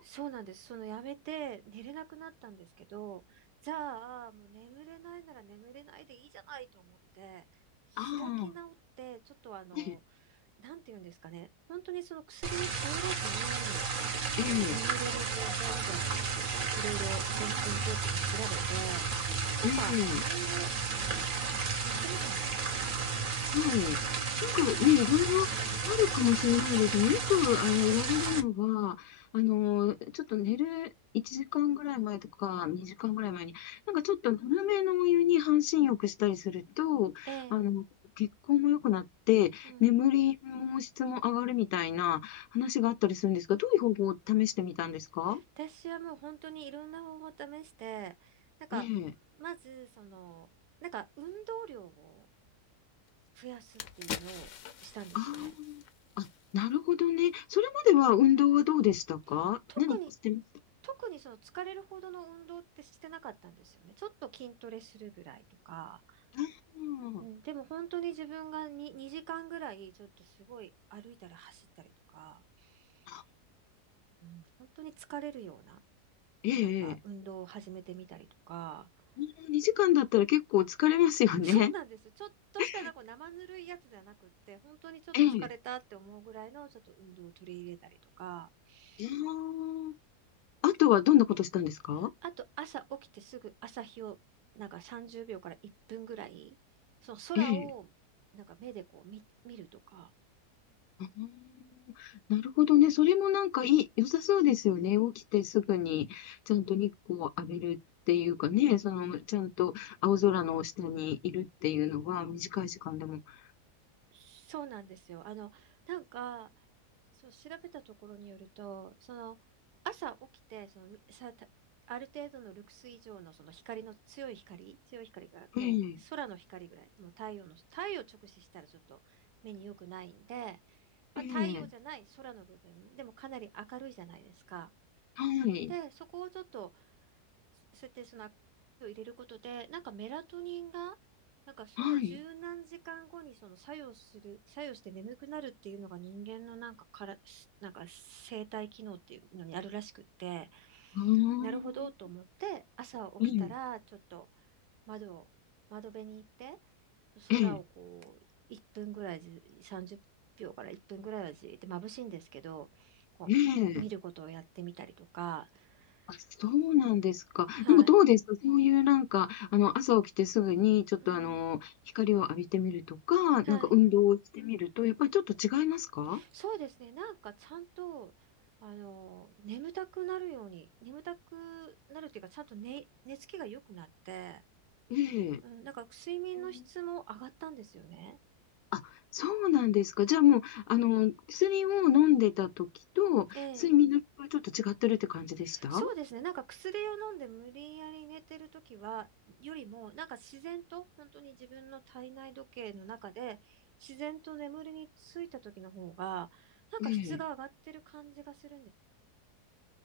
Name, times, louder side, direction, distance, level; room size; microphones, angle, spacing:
voice 1, 0.0-7.4 7.9-10.0 10.3-14.0 14.4-21.3 21.8-22.9 37.3-37.7 39.6-39.9 45.3-48.9 49.4-50.5 50.8-52.3 53.4-54.5 54.8-55.6 59.7-60.1 60.8-66.2 67.0-72.9 74.2-75.8 76.8-78.9 81.4-85.2 85.4-87.9 88.2-89.1 92.2-94.2 94.5-95.6 95.9-96.6 97.0-97.9 98.3-100.1 114.1-116.5 117.2-119.4 119.8-120.2 120.5-121.3 121.9-125.8 126.0-129.0 129.4-130.8 131.2-134.7 135.7-136.8 137.7-138.3 138.8-141.0 141.5-151.1 151.4-153.8 154.1-154.3 154.9-155.2 155.7-156.6 157.2-158.2 158.5-160.0 160.4-163.3 163.7-166.2 167.6-167.9 171.0-171.5 173.4-173.8 176.1-178.1 178.6-184.4 185.4-188.2 193.3-193.7 195.5-208.7, right 11 dB, 80° right, 1.2 m, -43 dB
voice 2, 8.0-8.5 9.7-9.9 14.4-14.8 19.6-20.2 23.5-30.9 31.1-37.8 38.2-45.4 48.7-49.1 55.1-55.8 56.2-56.3 56.5-60.0 60.2-60.4 66.3-67.2 73.1-73.2 76.4-77.0 79.2-81.7 82.6-82.8 85.1-85.5 89.0-89.9 90.6-92.1 97.4-97.7 101.0-107.8 108.1-113.2 125.5-126.0 131.2-131.6 135.2-135.7 141.8-142.2 150.9-151.9 153.2-153.5 157.3-157.6 163.3-163.8 166.1-176.2 184.9-185.4 186.4-186.6 188.7-188.8 189.1-192.7 193.0-193.3 193.6-195.9 206.8-207.2, left 13 dB, 85° left, 1.2 m, -28 dB
sound 1, 12.4-28.4, right 5 dB, 50° right, 0.6 m, -33 dB
sound 2, 53.1-53.2 53.6-56.8 57.1-57.3, left 8 dB, 65° left, 0.9 m, -44 dB
3.2 x 2.5 x 3.3 m
omnidirectional pair, 1.7 m